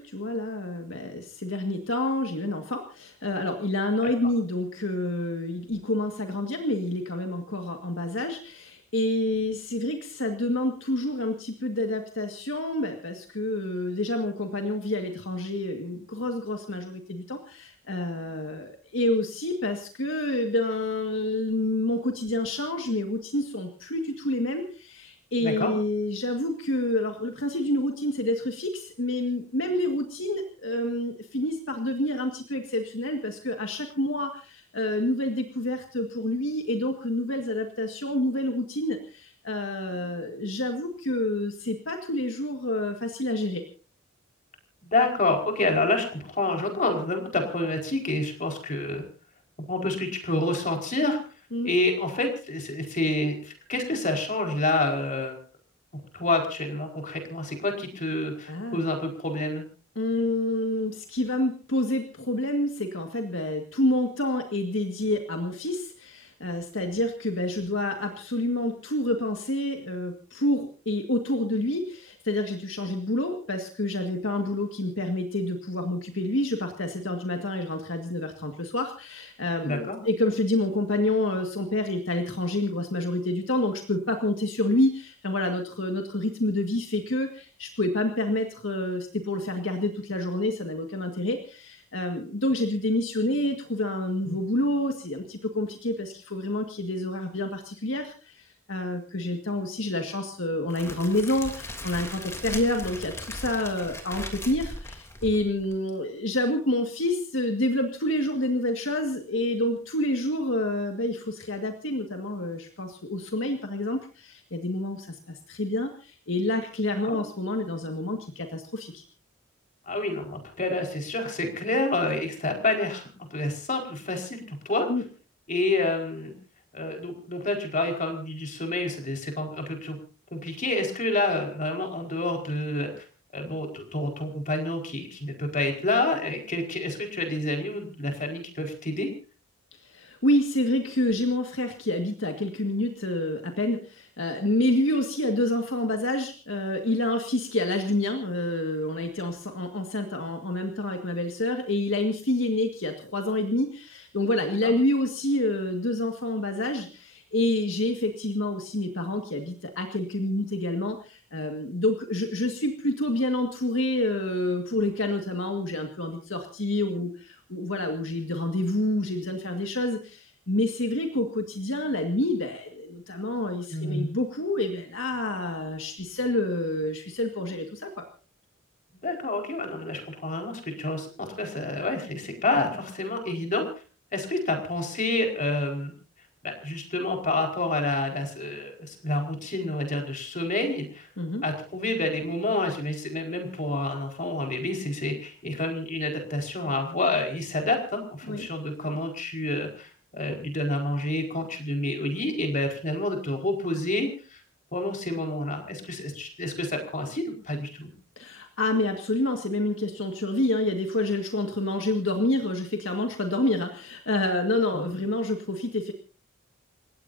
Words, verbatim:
Tu vois là, heu, bah, ces derniers temps, j'ai un enfant, heu, alors il a un an et D'accord. demi donc heu, il il commence à grandir mais il est quand même encore en bas âge et c'est vrai que ça demande toujours un petit peu d'adaptation, bah, parce que, heu, déjà mon compagnon vit à l'étranger une grosse, grosse majorité du temps, heu et aussi parce que, eh ben, mon quotidien change, mes routines sont plus du tout les mêmes D'accord. et j'avoue que alors le principe d'une routine, c'est d'être fixe, mais m même les routines, hem, finissent par devenir un petit peu exceptionnelles parce qu'à chaque mois, heu, nouvelle découverte pour lui et donc nouvelles adaptations, nouvelles routines. Heu, j'avoue que c'est pas tous les jours, heu, facile à gérer. D'accord, OK, alors là je comprends, j'entends vraiment ta problématique et je pense que je comprends un peu ce que tu peux ressentir Mmh. et en fait, c'est c'est qu'est-ce que ça change là, heu, pour toi actuellement, concrètement? C'est quoi qui te pose Ah. un peu problème? Mmh, ce qui va me poser problème, c'est qu'en fait, beh, tout mon temps est dédié à mon fils, heu, c'est-à-dire que, bah, je dois absolument tout repenser, heu, pour et autour de lui. C'est-à-dire que j'ai dû changer de boulot parce que j'avais pas un boulot qui me permettait de pouvoir m'occuper de lui. Je partais à sept heures du matin et je rentrais à dix-neuf heures trente le soir, hem D'accord. et comme je te dis, mon compagnon, heu, son père est à l'étranger une grosse majorité du temps, donc je peux pas compter sur lui. Enfin voilà, notre notre rythme de vie fait que je pouvais pas me permettre, heu, c'était pour le faire garder toute la journée, ça n'avait aucun intérêt. Hem, donc j'ai dû démissionner, trouver un nouveau boulot. C'est un petit peu compliqué parce qu'il faut vraiment qu'il y ait des horaires bien particulières, heu, que j'ai le temps aussi j'ai la chance, heu, on a une grande maison, on a un grand extérieur, donc il y a tout ça, heu, à entretenir et mmh, j'avoue que mon fils, heu, développe tous les jours des nouvelles choses et donc tous les jours, heu, bah, il faut se réadapter, notamment, heu, je pense au sommeil, par exemple. Il y a des moments où ça se passe très bien et là, clairement, en D'accord. ce moment, on est dans un moment qui est catastrophique. Ah oui, non, en tout cas, là, c'est sûr que c'est clair, heu et que ça a pas l'air, en tout cas, simple, facile pour toi Mmh. et hem, heu, donc donc là, tu parlais quand même du du sommeil, c'est des c'est quand même un peu plus compliqué. Est-ce que là, heu, vraiment en dehors de, heu, bon, t ton ton compagnon qui qui ne peut pas être là, heu, que que est-ce que tu as des amis ou de la famille qui peuvent t'aider? Oui, c'est vrai que j'ai mon frère qui habite à quelques minutes, heu, à peine, heu, mais lui aussi a deux enfants en bas âge. Heu, il a un fils qui a l'âge du mien, heu, on a été encein en enceinte en en même temps avec ma belle-sœur et il a une fille aînée qui a trois ans et demi. Donc voilà, il a D'accord. lui aussi, heu, deux enfants en bas âge et j'ai effectivement aussi mes parents qui habitent à quelques minutes également. Hem, donc je je suis plutôt bien entourée, heu, pour les cas notamment où j'ai un peu envie de sortir ou ou voilà, où j'ai des rendez-vous, où j'ai besoin de faire des choses. Mais c'est vrai qu'au quotidien, la nuit, beh, notamment, il se réveille Mmh. beaucoup et beh, là, je suis seule, heu, je suis seule pour gérer tout ça, quoi. D'accord, OK, ouais, non, mais là, je comprends vraiment ce que tu ressens. En tout cas, ça ouais, c'est c'est pas forcément évident. Est-ce que tu as pensé, hem, bah, justement par rapport à la la se la routine, on va dire, de sommeil, Mmh à mh. trouver, bah, les moments, hein, j'imagine c'est même même pour un enfant ou un bébé, c'est c'est il y a quand même une adaptation à avoir. Il s'adapte, hein, en Oui. fonction de comment tu, heu heu, lui donnes à manger, quand tu le mets au lit et bah, finalement de te reposer pendant ces moments-là. Est-ce que c'est est-ce que ça coïncide ou pas du tout? Ah mais absolument, c'est même une question de survie, hein. Il y a des fois, j'ai le choix entre manger ou dormir, je fais clairement le choix de dormir, hein. Heu, non, non, vraiment, je profite effe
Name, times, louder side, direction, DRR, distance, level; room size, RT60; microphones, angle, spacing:
voice 1, 0.0-43.6 51.5-51.7 58.5-58.8 60.0-119.0 124.9-125.0 139.8-178.0 191.2-191.4 198.2-198.5 208.2-215.9, left 1 dB, 70° left, 4 dB, 1.9 m, -28 dB
voice 2, 25.4-25.7 44.8-49.0 49.7-51.2 51.6-55.4 55.9-59.6 79.6-80.0 94.3-94.4 117.1-117.2 119.9-124.9 125.5-126.3 126.7-130.0 130.3-133.1 133.3-139.1 154.6-154.7 173.7-174.1 178.9-183.7 184.1-185.9 186.4-191.1 191.4-204.4 204.7-207.9 214.7-214.9, left 2 dB, 40° left, 3 dB, 4.9 m, -28 dB
Crackle, 100.7-105.7, left 1 dB, 15° left, 3.1 m, -38 dB
29.5 x 16.5 x 2.7 m, 0.36 s
head